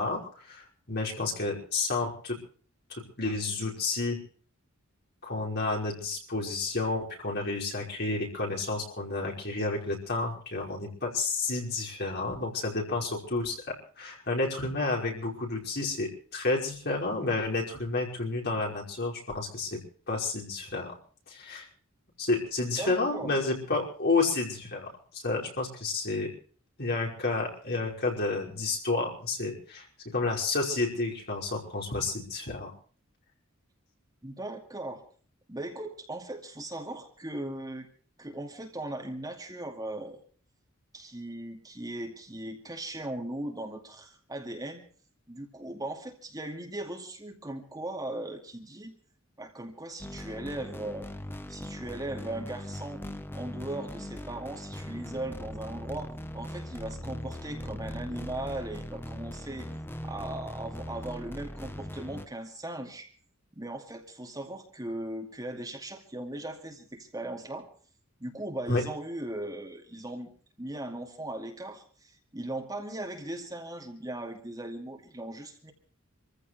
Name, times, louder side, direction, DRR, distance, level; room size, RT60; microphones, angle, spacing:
voice 1, 0.0-2.4 2.9-4.2 5.2-19.8 20.1-21.0 21.3-21.7 22.2-26.3 26.8-32.7 68.7-68.8, left 3 dB, 50° left, -1 dB, 5.4 m, -30 dB
voice 2, 22.6-23.3 34.2-35.0 35.5-37.9 38.2-40.2 40.9-44.9 45.3-48.9 49.4-51.1 51.5-53.0 53.3-59.7 60.0-63.1 63.5-67.7 68.2-75.7, right 1 dB, 20° right, 3 dB, 2.3 m, -38 dB
sound 1, 50.0-62.3, left 1 dB, 10° left, 0.8 m, -40 dB
27.0 x 15.0 x 3.2 m, 0.43 s
head